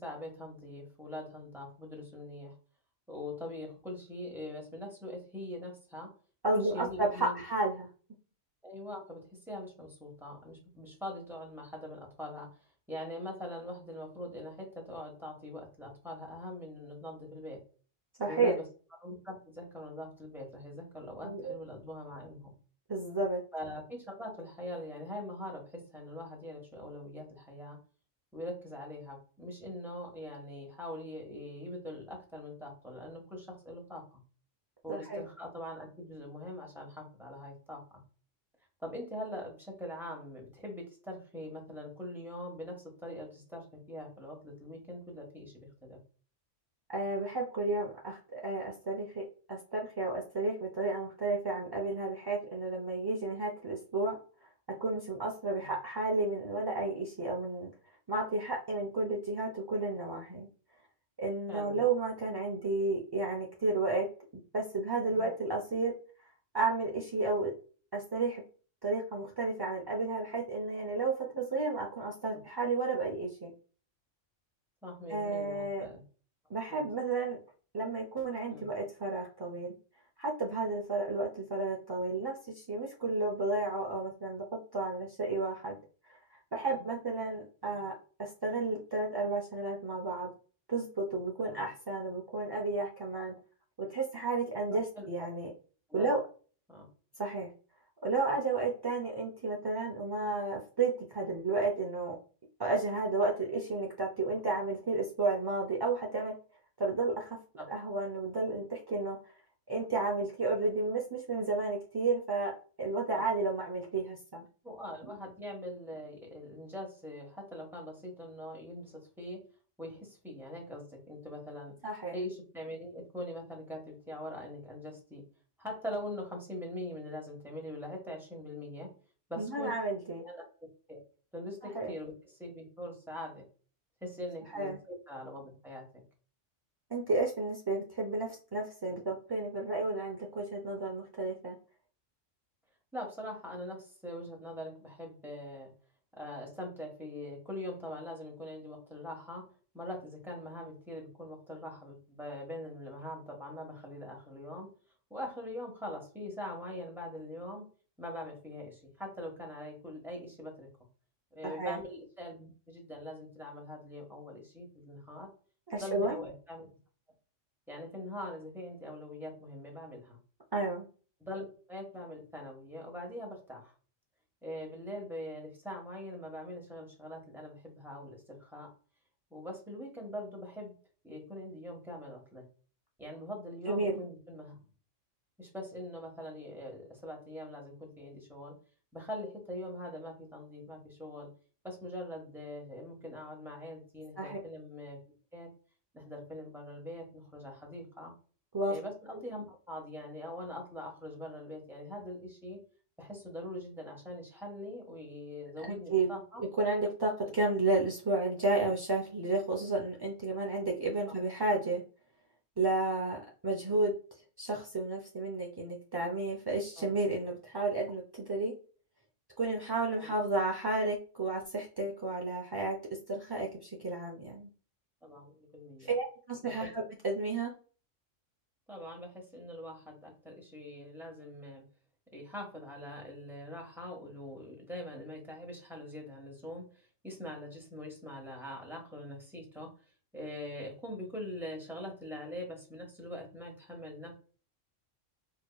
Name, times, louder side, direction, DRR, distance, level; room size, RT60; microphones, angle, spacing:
voice 1, 0.0-2.5 3.1-6.1 6.5-7.4 8.6-17.6 18.3-18.6 19.0-22.5 23.5-27.8 28.3-34.2 34.8-38.0 38.8-46.0 55.5-55.7 61.5-61.8 65.1-65.3 74.8-76.0 76.7-76.8 78.5-78.7 81.0-81.1 91.4-91.7 95.0-95.1 95.9-96.3 96.7-96.9 107.6-107.7 113.1-113.2 114.6-119.4 119.8-121.8 122.1-125.2 125.6-128.9 129.3-129.7 130.1-130.4 130.9-131.0 131.3-133.5 134.0-136.0 142.9-145.7 146.2-149.5 149.7-154.7 155.1-157.7 158.0-160.7 161.3-165.3 165.7-166.8 167.7-170.2 171.2-173.7 174.4-178.7 179.3-180.7 181.0-182.4 183.0-184.6 185.4-188.5 188.9-191.3 191.6-195.0 195.3-195.5 195.9-198.1 198.7-202.6 203.0-206.4 207.2-207.3 211.1-211.2 216.8-216.9 219.9-220.1 225.0-225.9 226.4-226.7 228.7-231.6 232.1-236.6 237.0-239.8 240.1-244.2, left 1 dB, ahead, 0 dB, 1.1 m, -43 dB
voice 2, 6.4-7.9 18.2-18.6 21.2-21.6 22.9-23.4 34.9-35.2 46.9-54.2 54.8-57.7 58.1-60.5 61.2-64.1 64.3-65.9 66.5-67.5 67.9-68.4 68.8-73.5 75.1-75.9 76.5-77.4 77.7-79.7 80.2-84.4 84.7-85.8 86.1-86.2 86.5-87.9 88.2-90.3 90.7-93.3 93.8-95.5 95.9-96.2 97.2-97.5 98.0-102.2 102.6-106.3 106.8-107.4 107.7-109.2 109.7-112.5 112.8-114.5 121.8-122.1 129.4-130.2 131.7-131.9 134.5-134.8 136.9-141.6 161.4-161.8 165.7-166.2 170.5-170.8 183.7-184.0 194.2-194.4 198.5-198.7 205.7-206.1 206.6-211.8 212.6-213.9 214.4-218.5 219.4-222.8 223.1-224.5 225.9-227.5, right 3 dB, 40° right, -1 dB, 0.3 m, -32 dB
4.5 x 2.9 x 2.2 m, 0.39 s
omnidirectional pair, 1.3 m